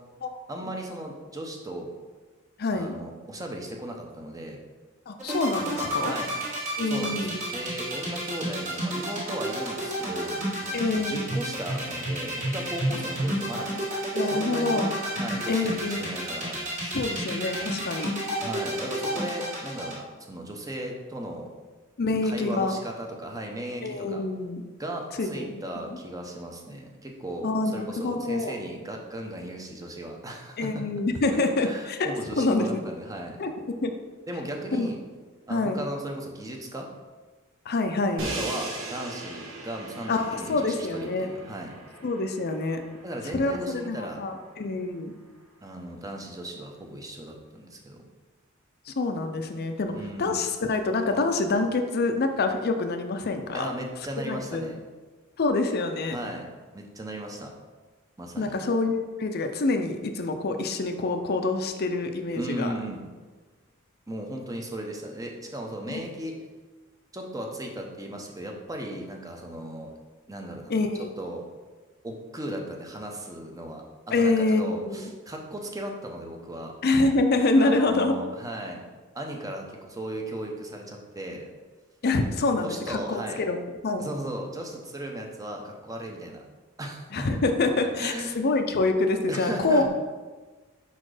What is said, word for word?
あんまりその女子と、はい、あのおしゃべりしてこなかったので。あ、そうなんですか。はい、そうなんです。女兄弟、妹はいるんですけど、えー、じゅっこ下なので、僕が高校生の頃とまだ。なるほど。はい、えー、そうですよね、確かに。はい、だからそこで、なんだろうな、その女性との会話の仕方とか、はい、免疫とかがついた気がしますね。結構、それこそ先生にガンガン言うし、女子は。えー、ほぼ女子だったんで、はい。でも逆に、あの他のそれこそ技術家はいはい。とかは男子がさんびゃくあ、そうですよね。はい。そうですよね。だから全体として見たら、えー、あの男子女子はほぼ一緒だったんですけど。そうなんですね。でも、うん、男子少ないとなんか男子団結仲良くなりませんか？あ、めっちゃなりましたね。そうですよね。はい、めっちゃなりました。まさに。なんかそういうイメージが常にいつもこう一緒にこう行動してるイメージが。うん、もう本当にそれでした。で、しかもその免疫ちょっとはついたって言いましたけど、やっぱりなんかそのなんだろうな、えー、ちょっと億劫だったんで話すのは。あとなんかちょっとかっこつけだったので僕はなるほど、はい、兄から結構そういう教育されちゃって、いやそうなんですね、かっこつけろ、はい、そうそう、女子とつるむやつはかっこ悪いみたいなすごい教育ですね。じゃあこ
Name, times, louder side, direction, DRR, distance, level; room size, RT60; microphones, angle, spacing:
voice 1, 0.5-1.9 2.7-4.6 5.6-6.3 6.9-13.7 14.3-14.8 15.1-17.0 18.4-21.5 22.2-24.2 24.8-30.8 31.6-33.4 34.3-35.0 35.5-36.9 38.3-41.7 43.0-44.2 45.6-48.0 49.9-50.4 53.5-54.8 56.1-56.5 56.7-57.5 58.2-58.6 62.4-63.1 64.1-66.3 67.1-69.9 70.3-70.7 71.2-71.4 72.0-73.8 74.1-76.7 77.6-78.8 79.1-81.5 82.6-83.4 84.0-86.4 86.8-87.3 88.0-88.4 88.8-88.9 89.3-89.9, right 1 dB, 15° right, 1 dB, 0.8 m, -36 dB
voice 2, 2.6-2.9 5.1-6.1 6.8-7.4 10.7-11.3 14.1-14.9 15.5-16.1 16.9-18.1 22.0-22.7 23.8-24.6 25.2-26.0 27.4-28.5 30.6-32.8 33.4-33.5 33.8-33.9 34.7-34.9 35.5-35.8 37.7-38.3 40.1-41.3 42.0-42.8 43.3-45.1 48.9-49.9 50.2-53.7 54.2-54.7 55.4-56.2 58.4-62.7 65.9-66.1 70.7-71.1 74.1-75.1 76.8-78.2 82.0-83.6 83.8-84.1 87.1-89.9, left 3 dB, 50° left, 6 dB, 0.5 m, -26 dB
sound 1, 5.2-20.0, equal, 35° right, 1.7 m, -30 dB
Crash cymbal, 38.2-44.2, right 2 dB, 70° right, 1.2 m, -39 dB
4.9 x 4.2 x 4.9 m, 1.3 s
head